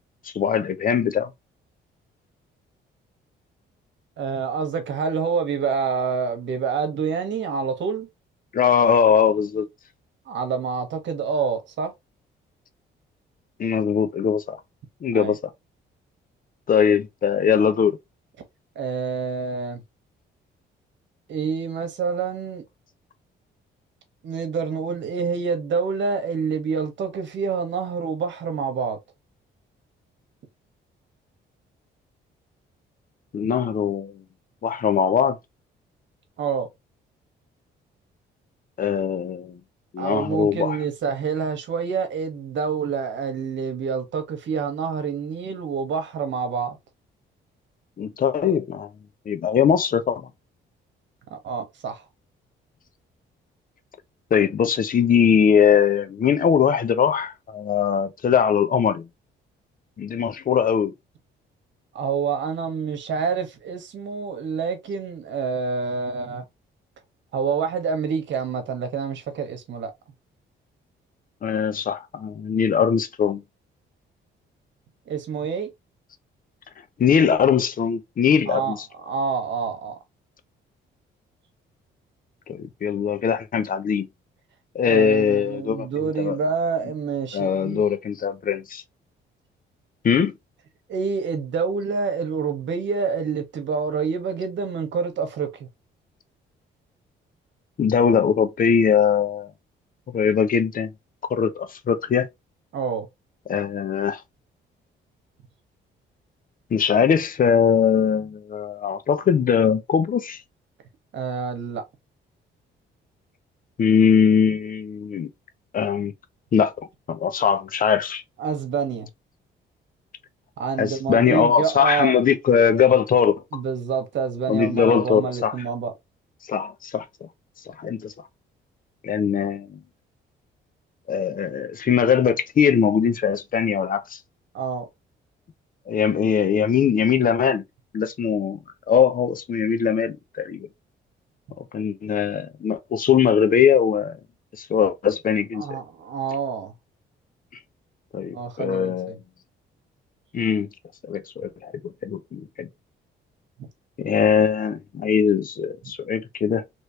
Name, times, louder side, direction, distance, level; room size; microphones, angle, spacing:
voice 1, 0.2-1.3 8.5-9.7 13.6-14.6 15.0-15.5 16.7-18.0 33.3-34.1 34.6-35.4 38.8-39.6 39.9-40.8 48.0-48.9 49.3-50.3 54.3-59.1 60.0-60.9 71.4-73.4 77.0-78.8 82.5-84.1 84.7-86.4 87.3-88.8 90.0-90.3 97.8-99.5 100.1-100.9 101.3-102.3 103.5-104.2 106.7-110.4 113.8-115.3 115.7-116.1 116.5-116.7 117.1-118.2 120.8-123.4 124.5-125.5 126.5-127.0 127.8-128.1 129.0-129.8 131.1-134.2 135.9-137.6 137.9-138.6 138.9-140.7 141.7-144.2 144.6-145.8 148.1-149.2 150.3-150.7 151.0-151.7 152.0-152.7 154.0-156.6, left 7 dB, 45° left, 0.7 m, -21 dB
voice 2, 4.2-8.1 10.3-11.9 15.1-15.3 18.7-19.8 21.3-22.6 24.2-29.0 36.4-36.7 40.0-46.8 51.3-52.0 61.9-66.4 67.3-69.9 75.1-75.7 78.5-80.0 84.8-87.8 90.9-95.5 102.7-103.1 111.1-111.8 118.4-119.1 120.6-122.1 123.5-125.9 134.5-134.9 145.5-146.7 148.3-149.2 153.6-153.7, right 5 dB, 65° right, 1.2 m, -27 dB
3.1 x 3.1 x 2.8 m
cardioid pair, 90°, 20 cm